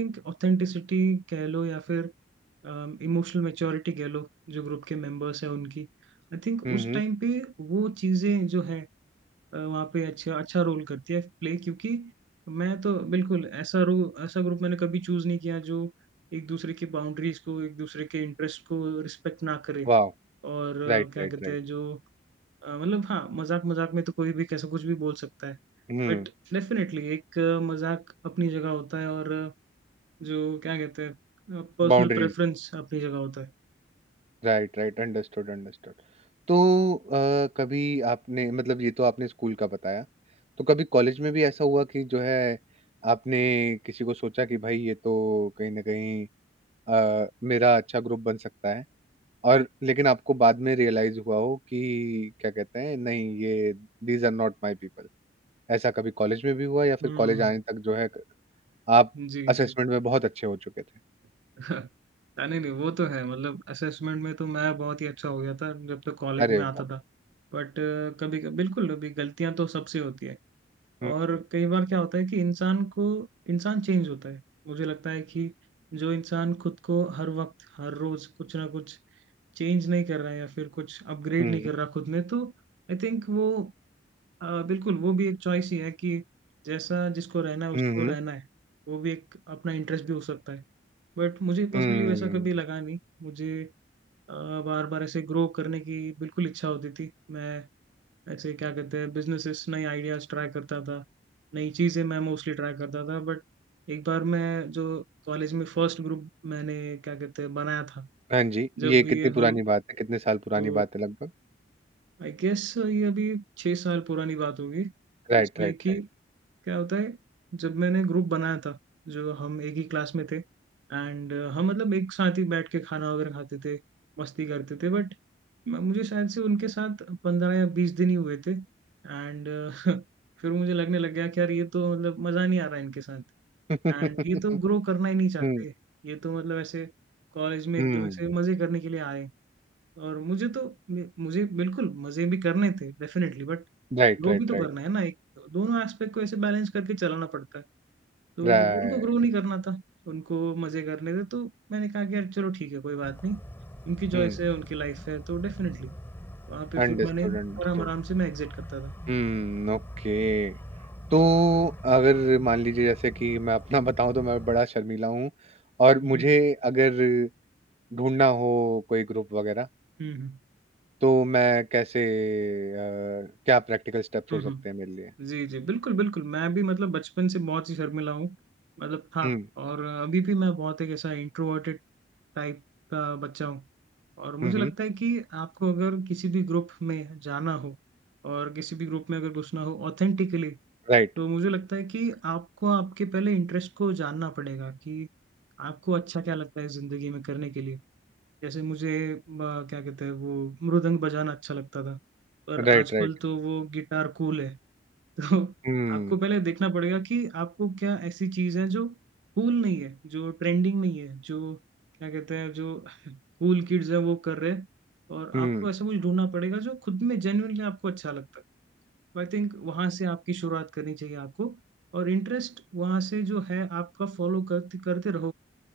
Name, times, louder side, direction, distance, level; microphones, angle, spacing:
voice 1, 0.0-2.1 2.6-5.9 6.3-8.9 9.5-12.1 12.5-15.9 16.3-19.9 20.4-22.0 22.6-25.6 26.1-29.5 30.2-31.2 31.5-33.5 57.0-57.5 59.2-59.7 61.6-61.9 62.4-67.0 67.5-70.4 71.0-75.5 75.9-79.0 79.6-82.5 82.9-83.7 84.4-86.2 86.6-88.4 88.9-90.6 91.2-93.7 94.3-97.7 98.3-101.0 101.5-103.4 103.9-108.1 108.8-109.6 110.6-110.8 112.2-114.9 115.3-116.1 116.7-117.2 117.5-118.8 119.1-120.4 120.9-123.8 124.2-125.1 125.7-128.7 129.0-130.0 130.4-133.2 133.9-135.7 136.0-136.9 137.3-139.3 140.0-143.6 144.2-147.7 148.4-153.4 153.9-155.9 156.5-158.9 166.1-166.2 170.0-170.4 174.3-174.6 175.2-178.4 178.8-181.8 182.4-182.6 182.9-183.6 184.2-187.8 188.2-190.6 191.2-195.1 195.6-197.8 198.4-202.0 202.5-204.6 205.2-205.5 205.9-208.9 209.4-211.6 212.0-214.7 215.1-218.4 219.1-221.6 221.9-225.3, right 5 dB, 85° right, 0.4 m, -29 dB
voice 2, 6.6-7.0 19.9-20.1 20.9-21.5 25.9-26.2 31.9-32.3 34.4-35.7 36.5-40.1 40.6-42.6 43.0-46.3 46.9-48.4 48.6-48.8 49.4-54.8 55.7-58.2 58.9-59.1 59.5-60.6 66.4-66.7 71.0-71.1 81.4-81.7 87.7-88.2 91.7-92.5 108.3-111.3 115.3-115.7 133.7-134.1 135.4-135.6 137.8-138.2 143.9-144.6 148.4-149.0 154.1-154.3 156.8-157.9 159.1-160.6 161.1-165.3 165.8-167.3 167.9-169.7 171.0-175.1 179.2-179.4 184.4-184.7 190.9-191.1 202.6-203.1 205.7-206.1 215.3-215.7, right 3 dB, 35° right, 0.8 m, -24 dB
sound 1, 153.0-164.6, equal, 15° left, 4.3 m, -42 dB
head